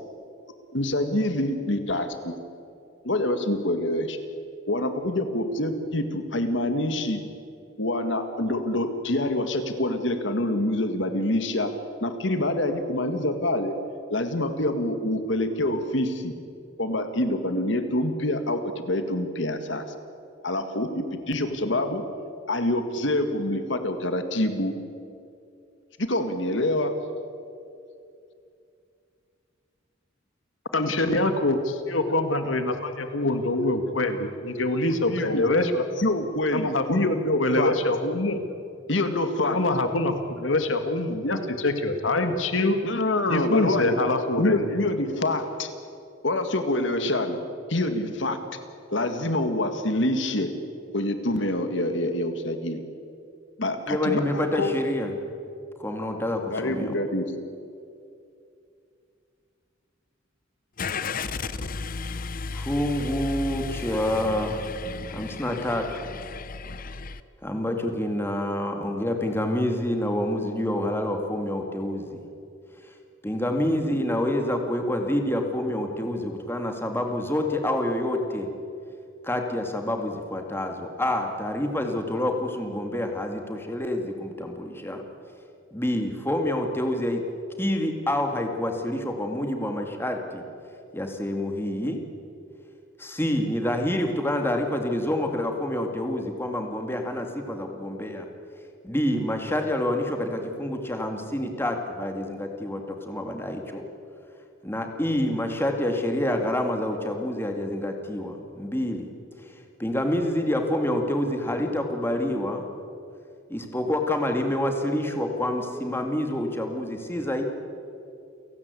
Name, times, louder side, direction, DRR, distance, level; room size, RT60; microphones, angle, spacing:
voice 1, 0.7-2.3 3.0-4.2 4.7-7.2 7.8-11.7 12.0-13.8 14.1-16.3 16.8-19.8 20.4-22.0 22.5-24.8 26.0-27.0 34.9-35.4 36.0-37.7 38.9-39.6 42.8-44.0 44.4-45.7 46.2-47.4 47.7-48.5 48.9-50.5 50.9-52.8 53.6-54.7 56.5-57.3, left 1 dB, 70° left, 8 dB, 2.0 m, -26 dB
voice 2, 30.7-31.6 31.9-35.8 36.5-37.1 37.4-38.4 39.4-42.8 43.3-44.8, left 2 dB, 90° left, 7 dB, 2.0 m, -25 dB
voice 3, 53.9-55.2 55.8-57.0 62.5-64.6 65.1-66.1 67.4-72.2 72.9-73.0 73.2-78.5 79.2-85.0 85.7-87.2 87.6-90.5 90.9-92.0 93.0-98.3 98.8-103.8 104.6-109.1 109.4-112.7 113.5-117.5, left 1 dB, 10° left, 4 dB, 2.3 m, -27 dB
Car / Engine starting, 60.8-67.2, left 4 dB, 45° left, 0.8 m, -34 dB
29.5 x 17.5 x 8.4 m, 2.5 s
head